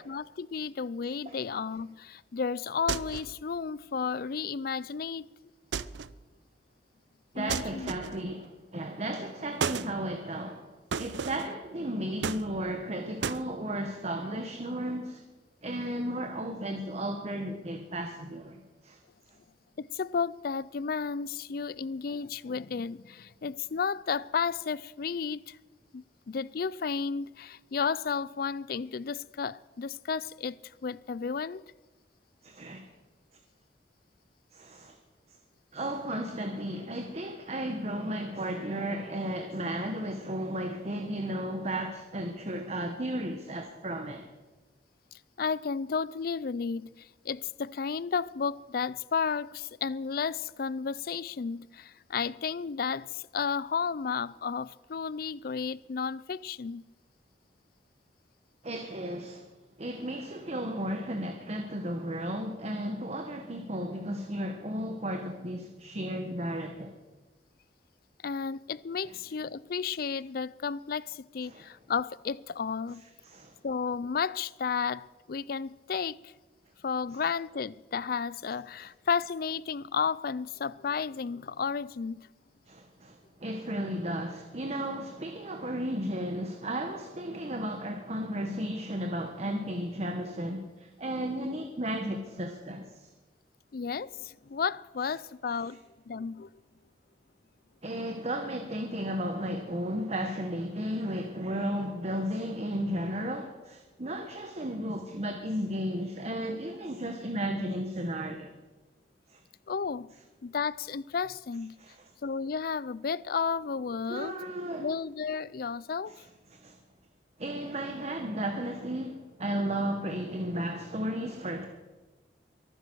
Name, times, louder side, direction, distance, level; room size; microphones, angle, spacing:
voice 1, 0.0-5.2 7.4-7.9 19.8-25.6 25.9-30.6 30.8-31.6 45.4-56.9 68.2-73.0 73.6-76.3 76.8-82.3 93.7-95.8 96.1-96.5 104.7-104.8 109.7-110.1 110.4-111.7 112.2-114.4 114.8-116.1, left 6 dB, 55° left, 0.4 m, -33 dB
banging window wooden frame, 2.9-3.4 5.7-6.2 7.5-8.3 9.6-9.9 10.9-11.5 12.2-12.8 13.2-13.4, right 6 dB, 90° right, 0.5 m, -34 dB
voice 2, 7.3-15.2 15.6-19.0 32.4-32.8 34.5-35.0 35.7-44.3 58.6-59.4 59.8-66.9 69.0-69.1 71.5-71.7 73.2-73.5 82.7-93.1 97.8-108.5 109.3-109.4 111.8-112.1 114.1-114.9 116.1-116.2 116.5-116.8 117.4-121.7, right 1 dB, 40° right, 1.3 m, -34 dB
23.5 x 9.7 x 6.2 m
head